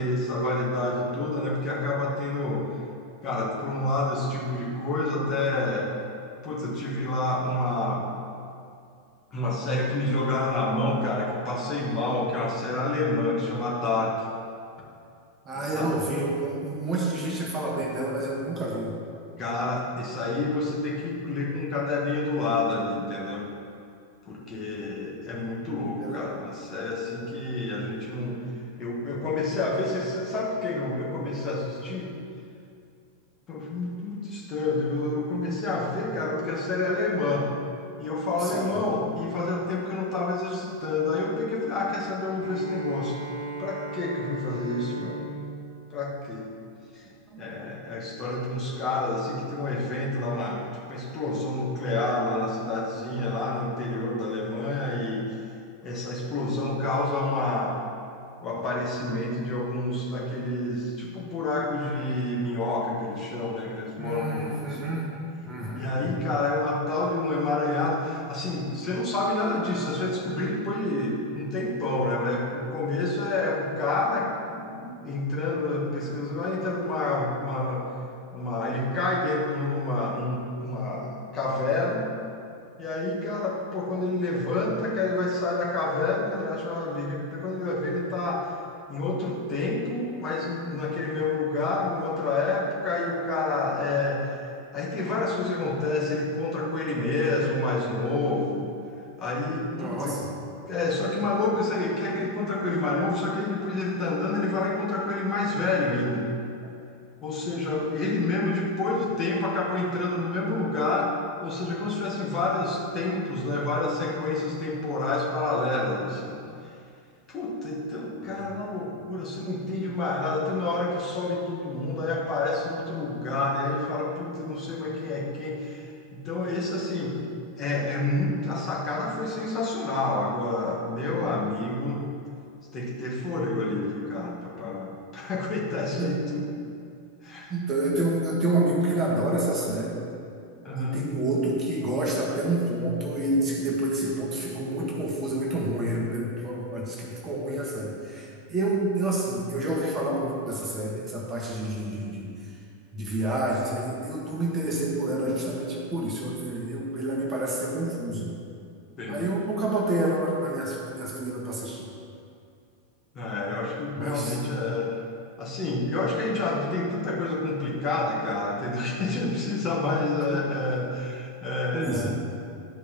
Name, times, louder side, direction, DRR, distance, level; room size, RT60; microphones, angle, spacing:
voice 1, 0.0-2.8 3.2-5.9 6.4-8.1 9.3-14.2 15.5-15.9 19.4-23.5 24.3-28.4 28.8-32.1 33.5-37.5 38.0-43.2 43.6-45.3 45.9-46.5 46.9-47.0 47.4-55.3 55.8-57.8 58.4-64.9 65.7-77.8 78.3-82.1 82.8-88.6 88.9-98.7 99.2-100.2 100.7-106.3 107.2-111.1 111.4-116.4 117.3-127.2 127.6-132.0 132.7-136.5 137.2-137.5 140.6-141.0 159.0-159.4 163.1-165.1 165.4-172.1, left 2 dB, 30° left, -4 dB, 1.8 m, -28 dB
voice 2, 15.4-19.0 26.0-26.2 38.4-38.8 47.3-47.7 64.0-65.1 65.5-66.2 99.7-100.4 136.0-136.2 137.5-140.0 140.8-152.3 152.9-158.3 159.1-161.9 164.0-164.4 170.3-170.4 171.7-172.1, right 1 dB, 25° right, -2 dB, 1.5 m, -28 dB
Bowed string instrument, 42.4-47.1, right 1 dB, 60° right, 1.0 m, -38 dB
11.5 x 5.3 x 4.2 m, 2.4 s
figure-of-eight pair, 90°, 0 cm